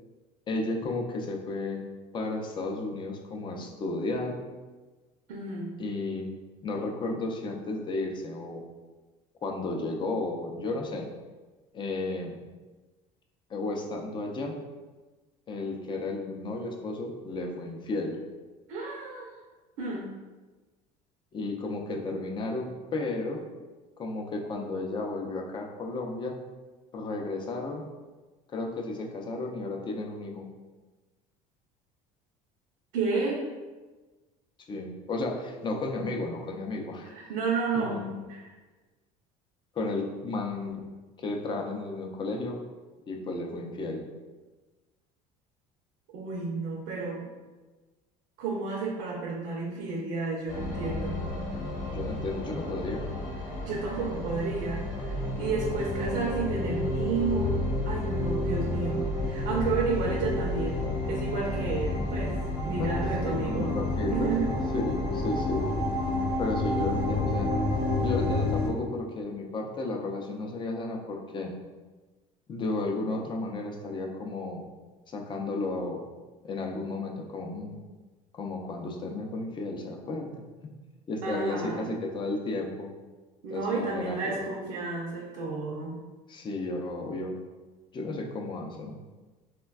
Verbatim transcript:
Ella como que se fue para Estados Unidos como a estudiar y no recuerdo si antes de irse o cuando llegó, yo no sé, eh, o estando allá, el que era el novio esposo le fue infiel y como que terminaron, pero como que cuando ella volvió acá a Colombia, regresaron, creo que sí se casaron y ahora tienen un hijo. Sí, o sea, no con mi amigo, no con mi amigo, con el man que trabaja en el mismo colegio y pues le fue infiel. Yo no entiendo, yo no podría. Yo tampoco podría. Y después casarse y tener un hijo. Ay, no, Dios mío. Aunque bueno, igual ella también. Es igual que él. Pues, dile algo de tu amigo. Sí, sí, sí. Pero sí, yo no entiendo, o sea, yo no entiendo tampoco porque de mi parte la relación no sería sana porque de alguna u otra manera estaría como sacándolo en algún momento como, como cuando usted me fue infiel, ¿se acuerda? Y estaría así casi que todo el tiempo. Entonces No, y como también la para qué. desconfianza y todo. Sí, obvio. Yo no sé cómo hacen.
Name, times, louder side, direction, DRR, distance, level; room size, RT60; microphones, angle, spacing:
voice 1, 0.5-1.8 2.1-4.4 5.8-6.3 6.6-8.6 9.4-11.1 11.7-12.4 13.5-14.6 15.5-18.2 21.3-23.4 24.0-26.4 26.9-27.8 28.5-30.5 34.7-37.1 37.7-38.2 39.8-40.8 41.2-42.6 43.1-44.0 51.9-53.1 56.3-56.5 62.8-64.3 64.7-65.8 66.4-67.5 68.0-71.5 72.5-74.6 75.1-76.0 76.4-77.8 78.3-80.3 81.1-82.9 83.5-84.5 86.3-87.4 87.9-89.0, left 2 dB, 30° left, 1 dB, 0.4 m, -33 dB
voice 2, 5.3-5.7 18.7-19.3 19.8-20.1 32.9-33.5 37.1-38.0 38.3-38.4 46.1-47.3 48.4-51.2 53.6-62.4 62.6-63.7 64.1-64.5 81.2-82.0 83.4-85.9, right 4 dB, 75° right, -3 dB, 0.6 m, -31 dB
sound 1, 50.5-68.7, left 2 dB, 55° left, 0.8 m, -30 dB
3.3 x 2.2 x 2.3 m, 1.2 s
supercardioid pair, 110°, 16 cm